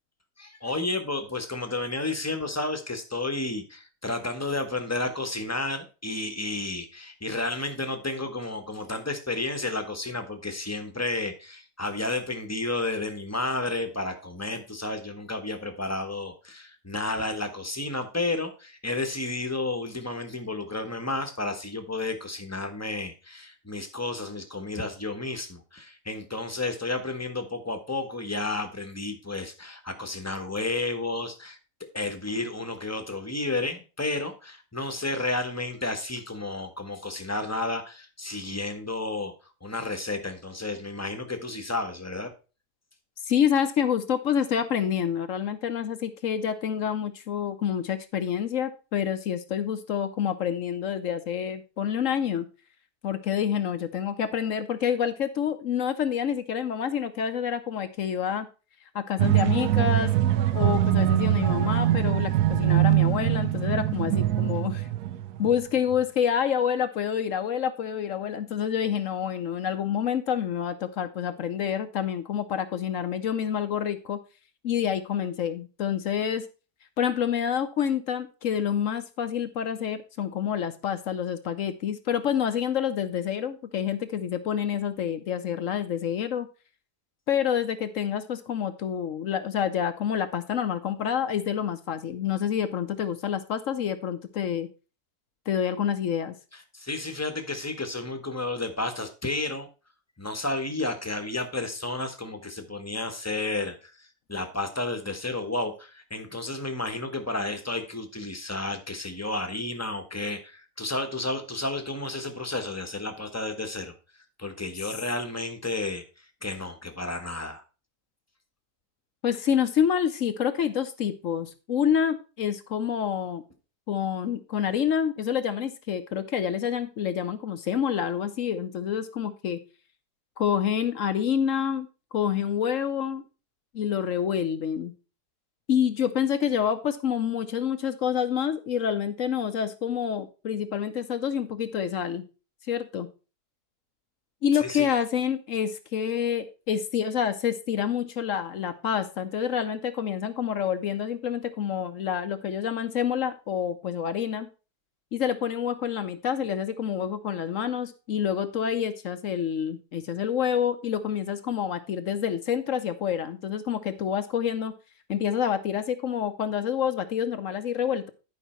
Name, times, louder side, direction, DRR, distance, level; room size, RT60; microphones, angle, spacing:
voice 1, 0.4-31.6 31.9-39.3 39.6-42.3 96.5-99.7 100.2-113.9 114.4-116.0 116.4-117.6 144.6-144.9, left 2 dB, 10° left, 6 dB, 0.9 m, -32 dB
voice 2, 43.2-52.5 53.0-58.5 58.9-60.1 60.5-64.9 65.4-74.2 74.6-76.5 77.0-86.5 87.3-94.7 95.5-96.3 119.2-123.4 123.9-129.6 130.4-131.9 132.1-133.2 133.7-134.9 135.7-142.2 142.7-143.1 144.4-154.5 155.1-164.7 165.1-168.1, left 8 dB, 60° left, 11 dB, 1.0 m, -27 dB
sound 1, 59.2-65.6 65.9-66.0, right 13 dB, 75° right, 1.2 m, -23 dB
11.0 x 5.2 x 4.4 m, 0.33 s
omnidirectional pair, 1.7 m